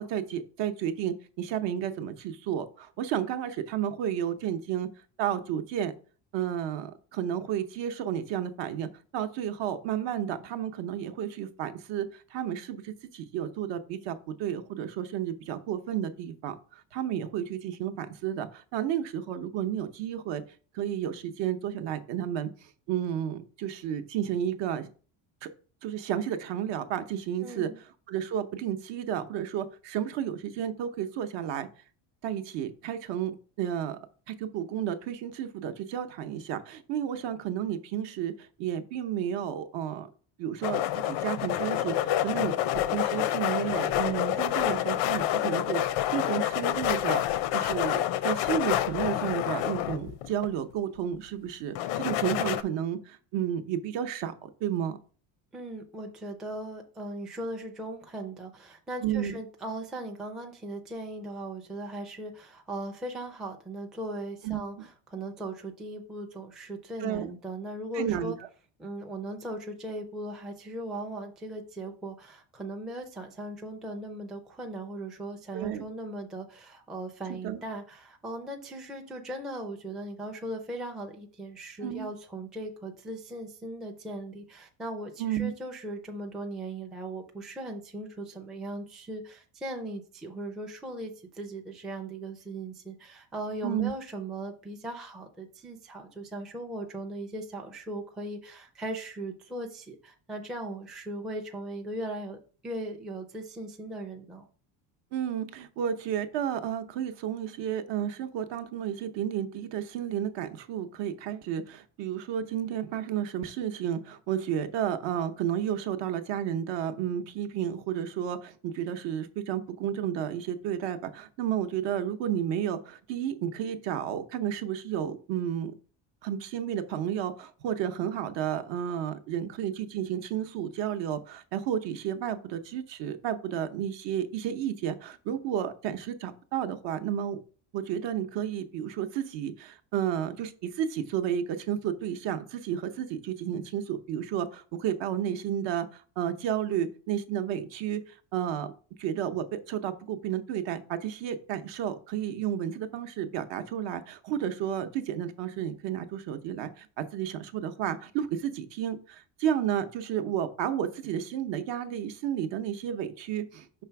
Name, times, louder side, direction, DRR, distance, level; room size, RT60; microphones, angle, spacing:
voice 1, 0.0-4.9 5.2-5.9 6.3-20.4 20.7-22.5 22.9-24.9 25.4-25.5 25.8-27.7 28.1-31.7 32.2-34.0 34.3-38.3 38.6-40.1 40.4-42.0 42.2-42.5 42.9-55.0 59.0-59.4 64.4-64.6 67.0-67.3 67.9-68.3 75.5-75.9 77.4-77.6 81.8-82.1 85.2-85.5 93.6-93.9 105.1-125.7 126.2-137.4 137.7-148.7 149.0-163.8, right 10 dB, 60° right, 9 dB, 0.8 m, -32 dB
voice 2, 27.4-27.8 55.5-68.4 68.8-102.4 102.6-104.5, right 1 dB, ahead, 2 dB, 0.3 m, -38 dB
sound 1, 40.6-50.5 51.7-52.6, left 13 dB, 85° left, 0.6 m, -28 dB
5.5 x 3.4 x 5.7 m, 0.40 s
cardioid pair, 160°, 49 cm